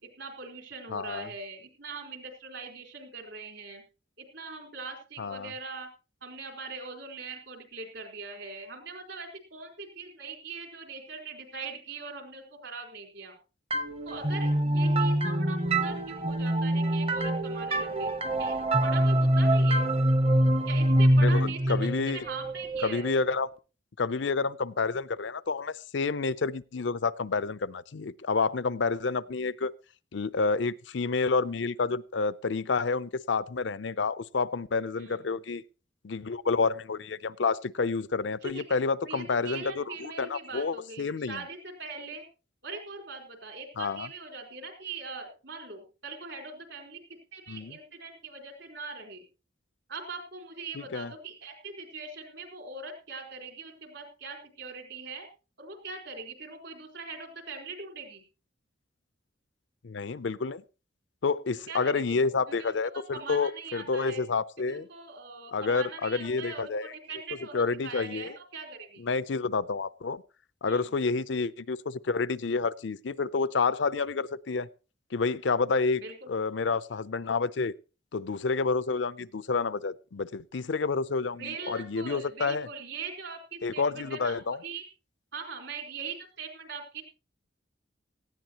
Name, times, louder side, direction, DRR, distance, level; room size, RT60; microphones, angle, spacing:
voice 1, 0.0-3.8 4.2-5.9 6.2-13.3 14.1-18.1 18.4-19.9 20.7-21.8 22.1-23.1 35.0-35.2 38.4-38.8 39.0-42.3 42.6-47.0 47.3-49.2 49.9-55.3 55.6-58.2 61.7-64.2 64.7-69.0 70.6-70.9 76.0-76.3 81.4-84.9 85.3-87.0, right 4 dB, 65° right, 5 dB, 4.2 m, -41 dB
voice 2, 0.9-1.3 5.2-5.5 21.1-22.2 22.8-23.5 24.0-29.7 30.1-35.6 36.0-41.4 43.8-44.1 47.5-47.8 50.7-51.1 59.8-60.6 61.2-64.9 65.5-66.9 67.5-68.4 69.0-70.2 70.6-74.7 75.1-76.0 76.3-77.7 78.1-82.7 83.6-84.6, left 4 dB, 70° left, 18 dB, 0.6 m, -29 dB
sound 1, 13.7-23.2, right 1 dB, 30° right, 0.9 m, -25 dB
18.5 x 14.5 x 2.9 m, 0.34 s
head